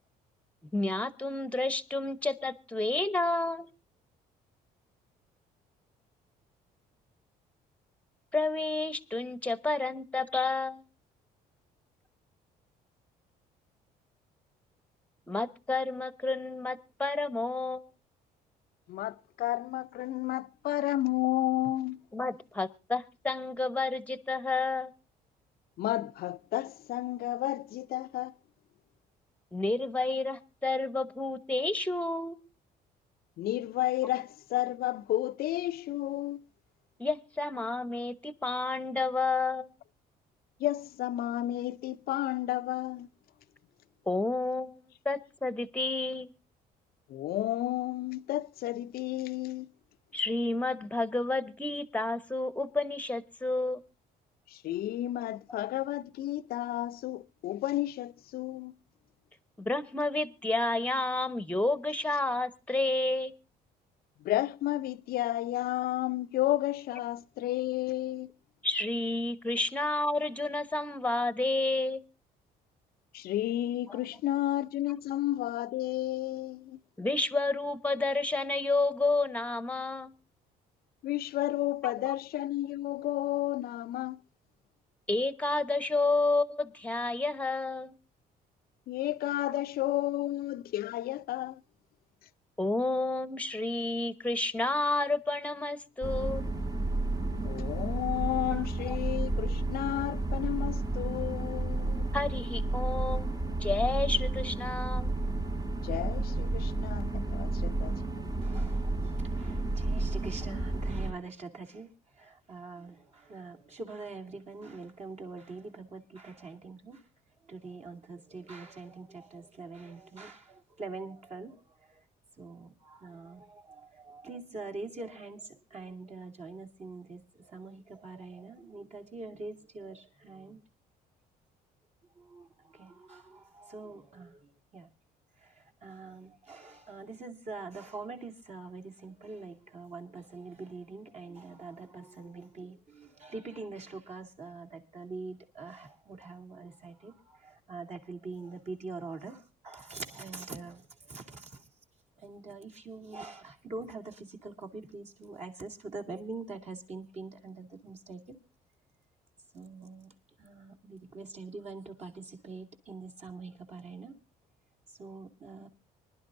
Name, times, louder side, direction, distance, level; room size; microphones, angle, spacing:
voice 1, 0.7-3.7 8.3-10.8 15.3-17.9 22.1-24.9 29.5-32.4 37.0-39.7 44.1-46.3 50.1-53.8 59.6-63.3 68.6-72.0 73.9-74.0 77.0-80.1 81.8-81.9 85.1-87.9 89.5-89.6 92.6-96.5 98.5-98.6 98.9-99.0 102.1-105.1, left 2 dB, 10° left, 1.0 m, -30 dB
voice 2, 18.9-22.0 25.8-28.3 33.4-36.4 40.6-43.1 47.1-49.7 54.5-58.7 64.2-68.3 73.1-76.8 81.0-84.2 88.9-91.6 97.3-102.1 105.8-108.0, left 14 dB, 65° left, 0.6 m, -32 dB
sound 1, 96.0-111.1, right 2 dB, 20° right, 1.1 m, -31 dB
voice 3, 108.4-117.0 117.5-122.0 122.4-130.6 132.2-134.9 135.4-151.7 152.2-158.4 159.5-160.1 160.4-164.1 165.0-165.7, right 3 dB, 40° right, 2.5 m, -44 dB
25.0 x 11.5 x 2.6 m
cardioid pair, 110°, 17 cm